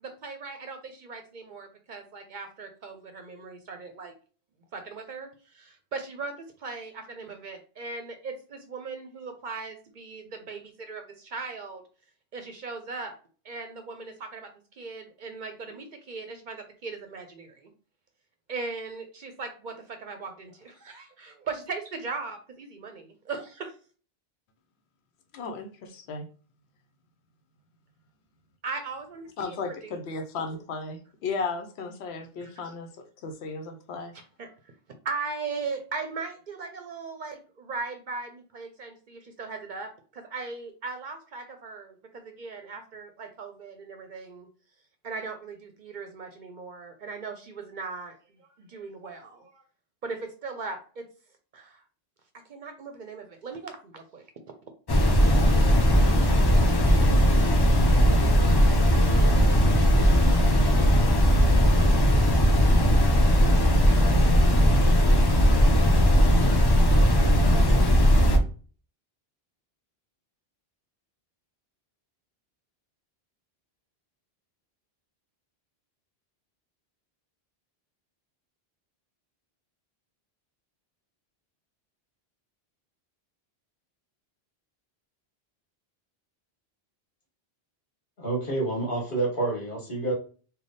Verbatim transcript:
the playwright, I don't think she writes anymore because, like, after COVID, her memory started, like, fucking with her. But she wrote this play, I forget the name of it, and it's this woman who applies to be the babysitter of this child, and she shows up, and the woman is talking about this kid, and, like, go to meet the kid, and she finds out the kid is imaginary. And she's like, what the fuck have I walked into? But she takes the job, because easy money. Oh, interesting. I always want to see Sounds like it could be a fun play. Yeah, I was going to say, it'd be fun as, to see as a play. I I might do like a little like ride by me play exchange to see if she still has it up. Because I, I lost track of her because, again, after like COVID and everything, and I don't really do theater as much anymore. And I know she was not doing well. But if it's still up, it's... I cannot remember the name of it. Let me go through real quick. Okay, well, I'm off for that party. I'll see you guys.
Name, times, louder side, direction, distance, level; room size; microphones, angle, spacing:
voice 1, 0.0-4.1 4.7-11.8 12.3-13.1 13.4-14.5 14.8-17.7 18.5-23.7 28.6-29.9 32.4-32.7 34.1-34.5 35.0-44.5 45.0-48.2 48.6-49.6 50.0-51.0 51.5-51.8 52.5-54.2, right 4 dB, 55° right, 0.6 m, -38 dB
voice 2, 25.3-26.3 29.4-32.9 33.2-34.1, left 4 dB, 85° left, 0.9 m, -35 dB
sound 1, 54.9-68.4, equal, 40° left, 0.4 m, -19 dB
voice 3, 88.2-90.1, right 2 dB, 55° left, 1.5 m, -28 dB
3.4 x 2.2 x 3.9 m
omnidirectional pair, 1.1 m